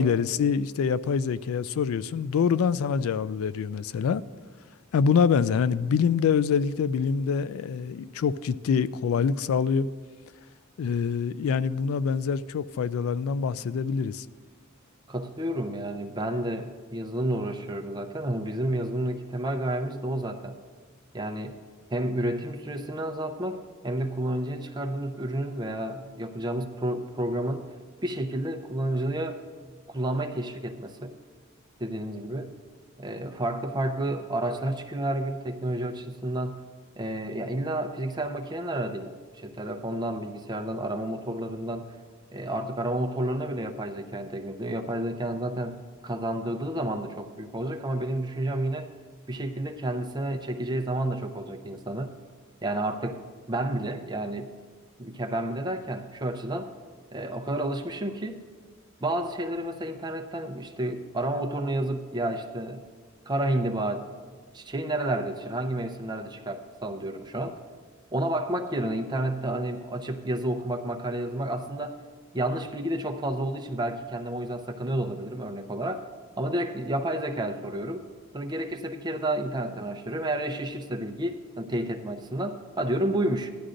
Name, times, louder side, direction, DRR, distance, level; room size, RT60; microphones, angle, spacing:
voice 1, 0.0-4.2 4.9-9.9 10.8-14.3, left 6 dB, 85° left, 17 dB, 0.3 m, -25 dB
voice 2, 15.1-20.6 21.1-21.6 21.9-27.7 28.0-29.4 29.9-31.2 31.8-32.5 33.0-36.6 37.0-41.9 42.3-48.9 49.3-52.2 52.6-53.2 53.5-54.5 55.0-56.7 57.1-58.4 59.0-62.8 63.3-64.0 64.5-67.6 68.1-72.0 72.3-76.1 76.4-78.1 78.3-83.5, right 1 dB, 20° right, 5 dB, 0.6 m, -30 dB
16.0 x 11.0 x 2.5 m, 1.5 s
head